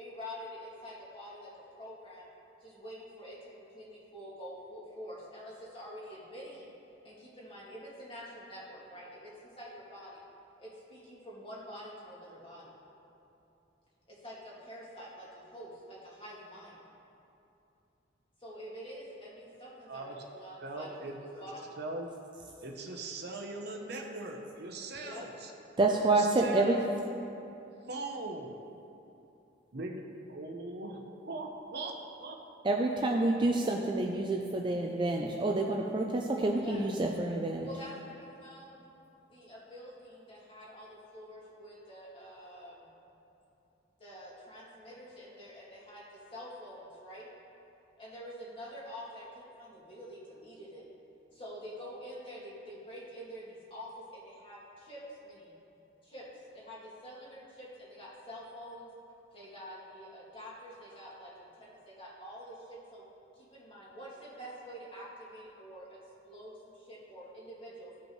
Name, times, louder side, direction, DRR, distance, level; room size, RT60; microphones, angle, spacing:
voice 1, 0.0-2.3 2.6-6.7 7.0-10.2 10.6-12.7 14.1-16.8 18.4-20.9 21.2-21.7 25.0-25.2 36.6-36.8 37.6-38.8 39.3-42.9 44.0-47.3 48.0-50.8 51.3-55.5 56.0-56.2 56.5-58.9 59.3-63.0 63.4-66.0 66.2-67.9, equal, 30° left, -7 dB, 2.1 m, -47 dB
voice 2, 19.9-20.2 20.6-21.5 21.8-22.1 22.6-25.5 26.2-27.0 27.9-28.5 29.7-32.4, right 2 dB, 60° right, 2 dB, 0.8 m, -40 dB
voice 3, 25.8-26.8 32.6-37.7, right 2 dB, 25° right, 1 dB, 0.4 m, -28 dB
15.0 x 5.2 x 3.1 m, 2.8 s
head